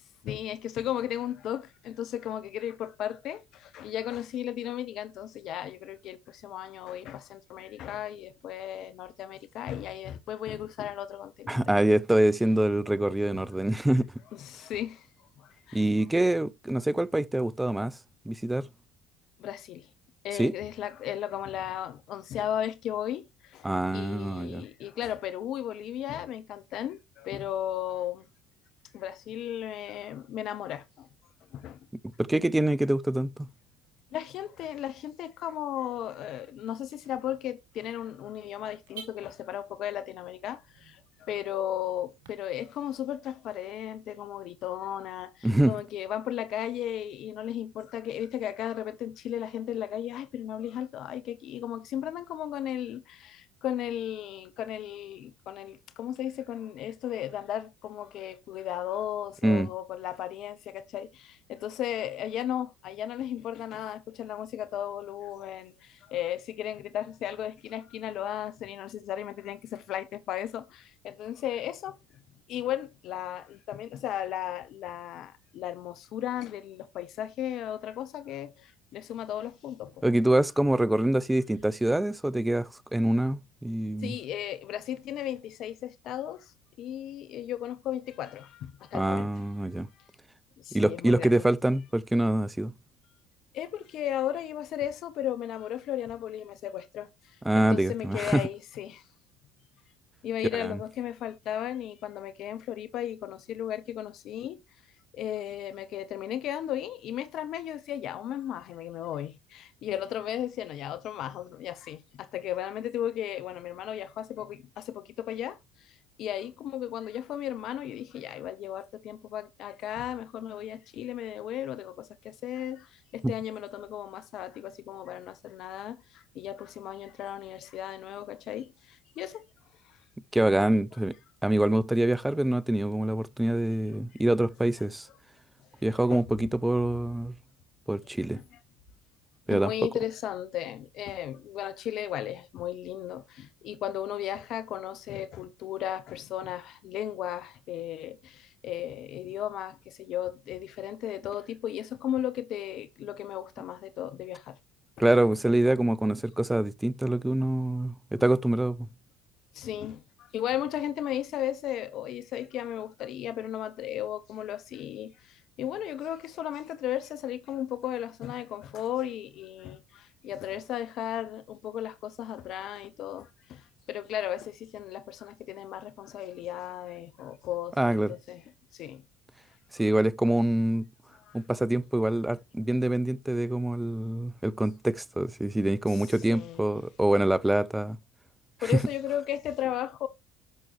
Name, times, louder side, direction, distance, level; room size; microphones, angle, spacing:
voice 1, 0.2-11.7 13.3-13.4 14.3-15.1 15.4-15.8 19.4-19.9 20.2-28.3 28.9-31.1 31.5-31.8 34.1-72.0 72.5-80.0 84.0-89.3 90.6-91.5 93.5-99.1 100.2-104.6 105.1-129.4 129.8-130.0 134.1-134.2 136.1-136.2 138.3-138.4 139.5-154.6 159.5-178.4 178.7-179.0 181.3-181.4 185.9-186.6 188.6-190.1, left 11 dB, 55° left, 0.8 m, -35 dB
voice 2, 11.5-14.1 15.7-18.0 18.3-18.7 20.4-20.5 23.6-24.6 32.2-33.5 45.4-45.8 59.4-59.7 80.0-84.2 88.9-89.9 90.7-92.7 97.4-98.4 100.5-100.8 123.2-123.3 130.3-131.1 131.4-135.1 135.8-137.3 137.9-138.4 139.5-139.7 155.0-158.9 177.8-178.1 179.7-180.9 181.3-188.0 188.7-188.8, right 1 dB, 10° right, 0.7 m, -25 dB
Car / Alarm, 33.1-42.3, right 7 dB, 80° right, 1.6 m, -55 dB
sound 1, 136.2-138.0 138.3-139.0 140.0-140.1 140.4-140.5 140.7-140.8, left 2 dB, 75° left, 4.1 m, -49 dB
12.0 x 6.2 x 3.3 m
hypercardioid pair, 65°, 0 cm